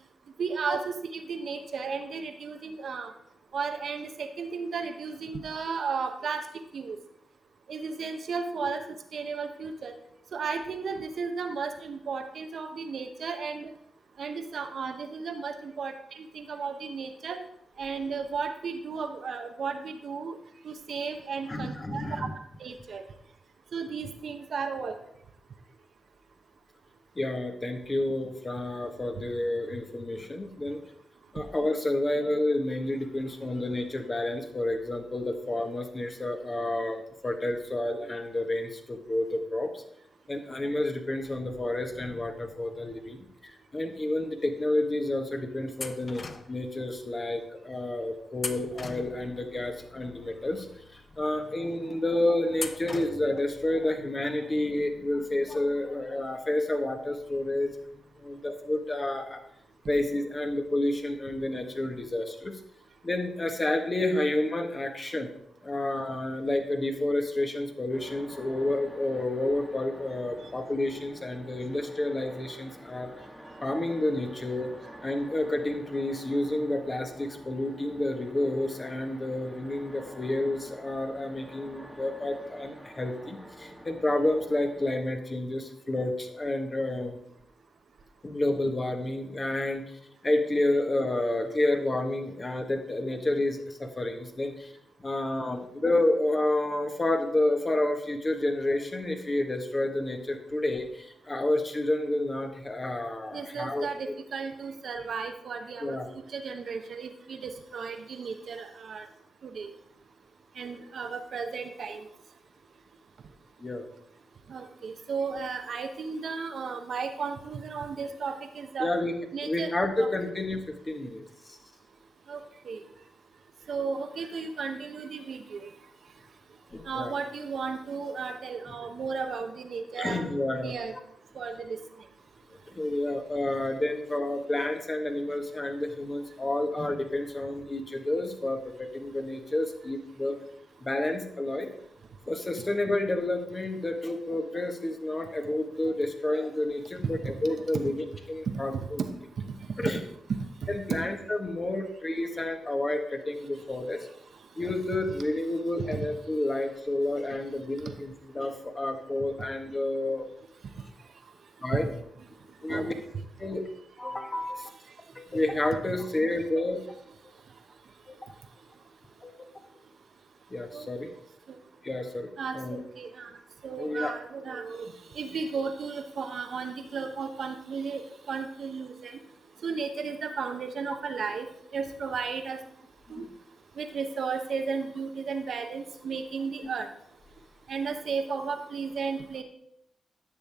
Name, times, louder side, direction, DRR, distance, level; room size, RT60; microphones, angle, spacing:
voice 1, 0.4-3.1 3.5-6.4 6.7-7.0 7.7-8.8 9.1-9.9 10.3-13.7 14.2-17.4 17.8-20.4 20.6-22.3 22.6-23.0 23.7-25.0 70.4-70.5 103.3-106.0 106.3-109.1 109.4-109.7 110.6-112.1 114.5-118.9 119.3-119.7 120.0-120.1 122.3-122.8 123.7-125.7 126.8-130.3 130.6-130.9 131.3-131.8 147.2-147.3 148.7-149.1 149.5-149.6 149.8-149.9 155.8-155.9 157.8-157.9 161.7-161.8 162.7-162.9 165.9-166.0 170.7-171.2 171.5-171.6 172.4-179.2 179.6-182.6 183.1-183.3 183.8-186.9 187.7-189.4, right 5 dB, 65° right, 6 dB, 0.9 m, -34 dB
voice 2, 21.5-22.3 27.1-30.8 31.3-39.8 40.3-59.4 59.9-62.6 63.0-65.3 65.6-73.1 73.6-74.7 75.0-87.2 88.2-94.7 95.0-104.2 105.8-106.1 113.6-113.9 118.8-119.1 119.4-121.6 126.7-127.1 130.0-130.7 132.7-140.4 140.8-141.7 142.3-149.0 149.8-150.0 150.7-154.1 154.5-160.3 161.6-161.9 162.6-162.9 163.4-163.7 164.0-164.7 165.1-166.8 167.2-167.3 168.1-168.2 169.2-169.3 170.5-171.1 171.8-172.8 173.8-174.1 183.1-183.3 186.6-186.7, left 1 dB, 30° left, 5 dB, 1.5 m, -30 dB
sound 1, 45.8-46.7 48.4-49.5 52.5-53.5, left 4 dB, 50° left, 0.7 m, -38 dB
Nightmare realm, 67.9-85.0, right 1 dB, ahead, 1.8 m, -48 dB
10.5 x 6.9 x 3.6 m, 0.74 s
supercardioid pair, 55°, 0 cm